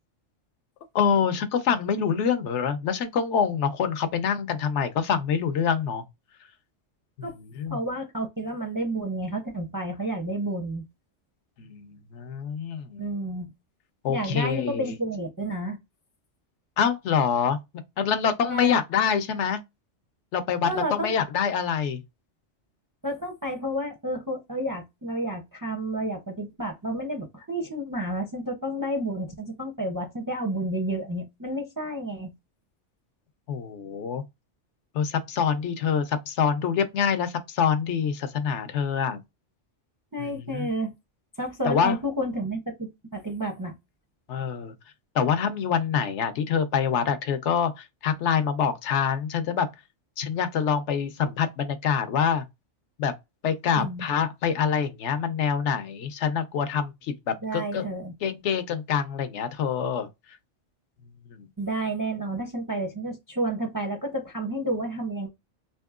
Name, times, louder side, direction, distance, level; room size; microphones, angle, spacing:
voice 1, 0.9-6.0 7.2-7.8 11.6-13.0 14.0-14.9 16.8-17.6 18.0-19.6 20.3-22.0 33.5-34.2 34.9-39.2 40.2-40.7 41.6-42.0 44.3-44.7 45.1-49.7 50.2-52.4 53.0-53.1 53.4-57.9 58.2-60.1 61.3-61.5, left 7 dB, 75° left, 0.9 m, -26 dB
voice 2, 7.7-10.8 13.0-13.5 14.1-15.8 18.5-18.8 20.6-21.1 23.0-32.3 40.1-40.9 41.4-43.7 53.8-54.1 57.4-58.1 61.6-65.3, right 1 dB, 30° right, 0.4 m, -30 dB
3.5 x 3.0 x 2.3 m
omnidirectional pair, 1.2 m